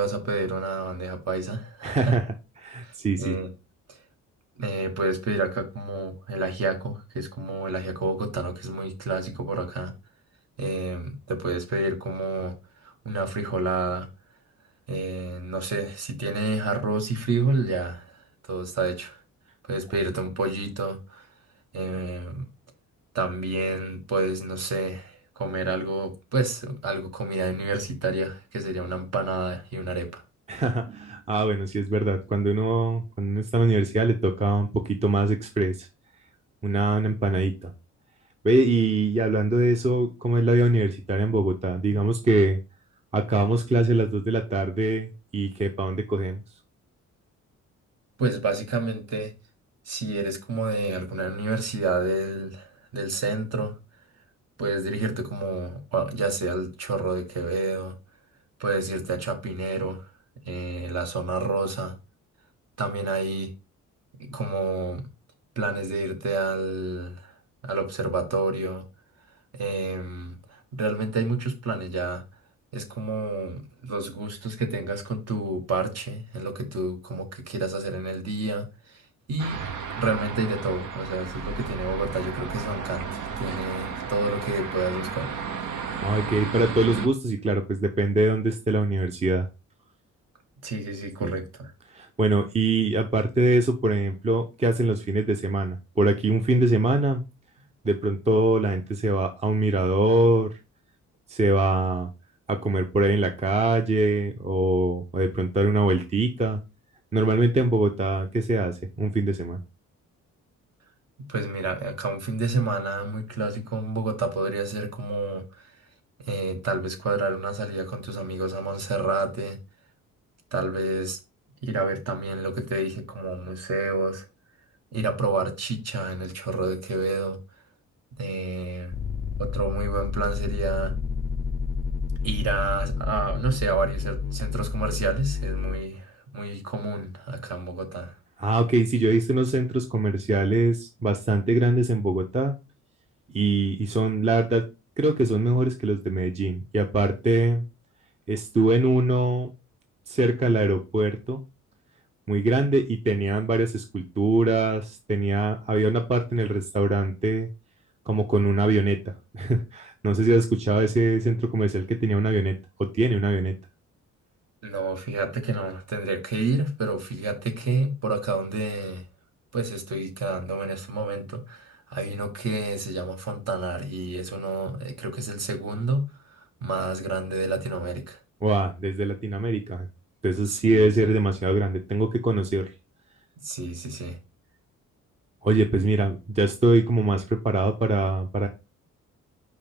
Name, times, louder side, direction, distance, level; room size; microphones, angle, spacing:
voice 1, 0.0-2.2 2.8-3.5 3.9-4.0 4.6-9.9 10.6-12.5 12.8-14.1 14.9-18.2 18.5-19.2 19.7-21.3 21.7-22.5 23.1-30.2 48.2-49.3 49.9-53.7 54.6-57.9 58.6-60.1 60.4-61.9 62.8-63.5 64.2-65.1 65.6-67.3 67.6-68.8 69.6-72.2 72.7-79.0 79.3-79.6 80.0-85.3 90.6-91.7 111.2-115.7 116.2-119.6 120.5-121.2 121.6-124.3 124.9-127.4 128.2-128.9 129.4-130.9 132.2-138.2 164.6-169.0 169.5-176.1 176.6-178.2 180.4-180.9 183.4-184.2, right 3 dB, 55° right, 1.5 m, -29 dB
voice 2, 1.8-2.2 2.6-3.4 30.5-35.9 36.6-37.7 38.4-42.6 43.1-46.4 86.0-89.5 91.2-91.3 91.9-97.2 97.8-100.5 101.3-102.1 102.5-106.6 107.1-109.6 138.4-142.6 143.3-144.6 145.0-147.7 148.3-149.5 150.1-151.4 152.3-157.5 158.1-159.0 159.3-162.5 162.9-163.5 178.4-179.9 180.2-182.7 185.4-188.5, right 2 dB, 20° right, 0.7 m, -23 dB
sound 1, 79.4-87.1, right 6 dB, 80° right, 1.1 m, -33 dB
sound 2, 128.9-135.8, left 5 dB, 30° left, 0.4 m, -29 dB
5.5 x 4.8 x 3.5 m
cardioid pair, 135°, 31 cm